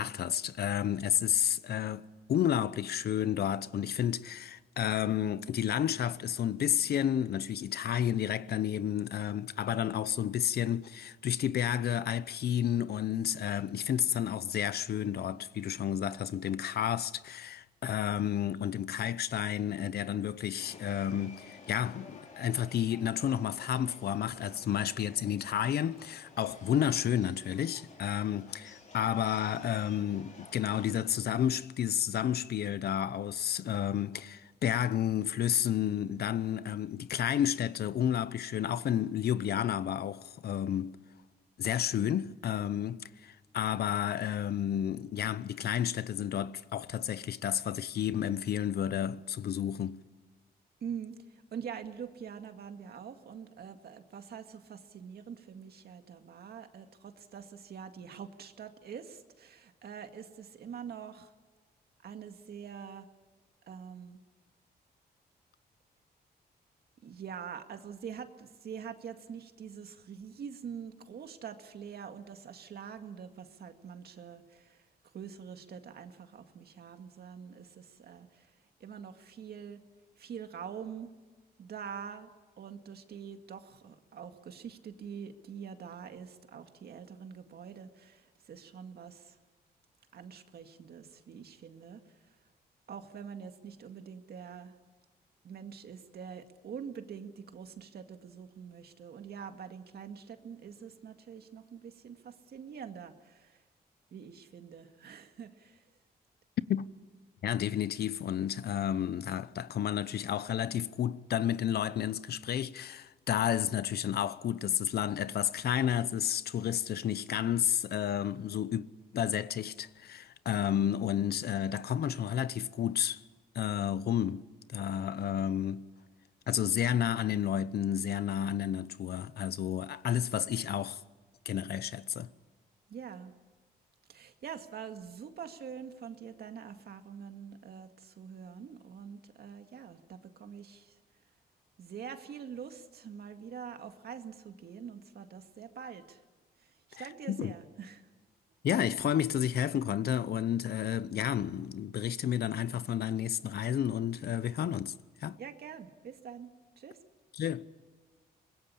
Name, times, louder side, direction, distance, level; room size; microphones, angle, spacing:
voice 1, 0.0-41.0 41.6-50.0 106.7-106.9 107.4-118.9 119.1-123.2 123.5-125.9 126.5-131.0 131.5-132.3 147.3-147.5 148.6-155.0 155.2-155.4 157.3-157.7, left 10 dB, 70° left, 0.8 m, -31 dB
Subway metro underground, 20.6-31.2, left 3 dB, 45° left, 4.2 m, -54 dB
voice 2, 50.8-61.3 62.0-63.1 63.7-64.2 67.0-74.9 75.1-78.5 78.8-79.8 80.2-81.1 81.6-82.3 82.6-89.4 90.1-92.0 92.9-94.8 95.4-103.6 104.1-105.8 132.9-133.3 134.1-141.0 141.8-146.2 146.6-148.1 155.4-157.0, right 7 dB, 70° right, 2.0 m, -45 dB
25.0 x 21.0 x 8.6 m
cardioid pair, 105°, 17 cm